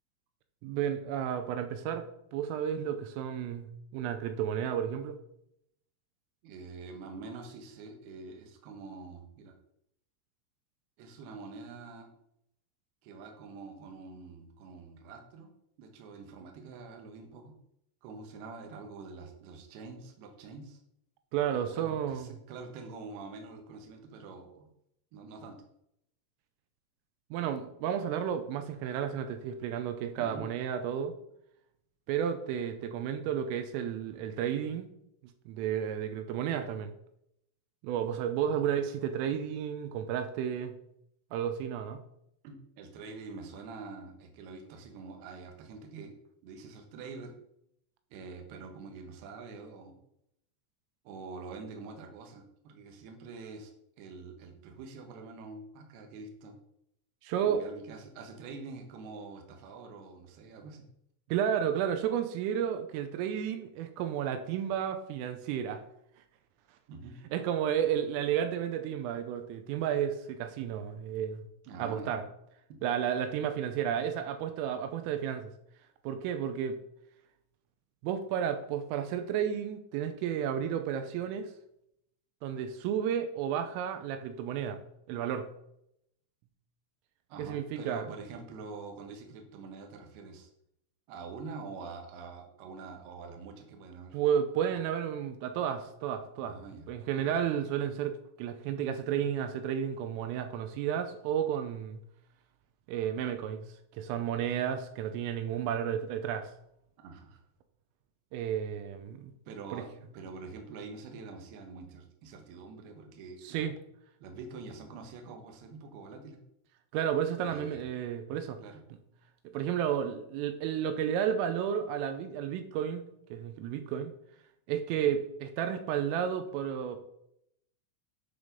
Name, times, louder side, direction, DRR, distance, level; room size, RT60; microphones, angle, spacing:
voice 1, 0.6-2.1 2.3-5.2 21.3-22.4 27.3-31.1 32.1-34.9 35.5-36.9 37.8-40.8 41.3-42.0 57.2-57.6 61.3-65.8 67.3-71.5 71.8-72.2 72.8-75.5 76.0-76.8 78.0-81.5 82.4-84.8 85.1-85.5 87.4-88.1 94.1-96.6 96.9-102.0 102.9-103.6 103.9-106.5 108.3-109.3 109.7-109.8 113.4-113.7 116.9-118.6 119.4-123.0 123.3-124.1 124.7-127.0, right 9 dB, 85° right, 8 dB, 3.3 m, -32 dB
voice 2, 6.4-9.6 11.0-12.1 13.0-15.5 15.8-17.6 18.0-20.8 21.5-24.7 25.1-25.6 30.2-30.5 42.4-46.2 46.4-47.3 48.1-50.0 51.0-53.7 54.0-56.5 57.4-60.9 66.9-67.2 71.6-72.1 72.7-72.8 87.3-90.5 91.1-94.2 94.7-94.8 96.4-96.9 97.1-97.4 107.0-107.4 109.5-109.9 110.1-113.7 114.2-116.4 117.4-117.8 118.6-118.8, right 4 dB, 65° right, 4 dB, 2.8 m, -46 dB
10.0 x 5.3 x 5.2 m, 0.76 s
omnidirectional pair, 5.9 m